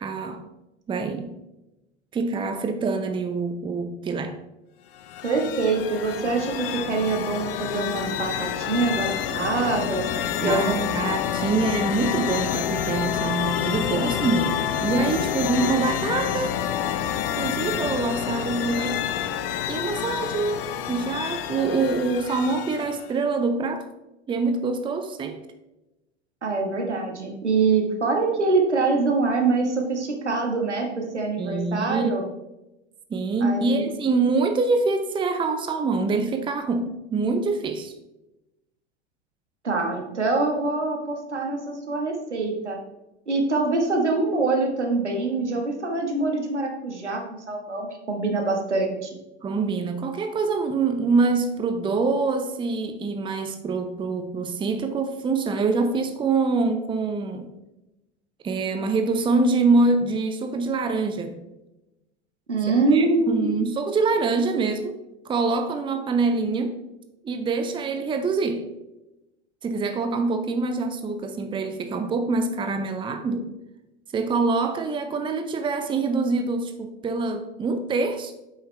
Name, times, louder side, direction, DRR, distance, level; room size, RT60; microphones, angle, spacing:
voice 1, 0.0-0.4 0.9-1.3 2.1-4.4 10.4-16.6 17.4-19.1 19.7-23.9 24.3-25.4 31.4-32.3 33.1-37.9 49.4-57.5 58.4-61.4 62.7-64.9 65.2-66.8 67.2-68.7 69.6-73.5 74.1-78.3, right 3 dB, 15° right, 8 dB, 0.6 m, -25 dB
sound 1, 4.9-23.1, left 9 dB, 55° left, 0.6 m, -28 dB
voice 2, 5.2-10.0 10.4-10.9 26.4-32.2 33.4-33.9 39.6-42.8 43.3-47.2 47.5-49.1 62.5-63.5, right 3 dB, 85° right, 2 dB, 1.3 m, -24 dB
8.0 x 5.6 x 3.2 m, 0.96 s
figure-of-eight pair, 80°, 34 cm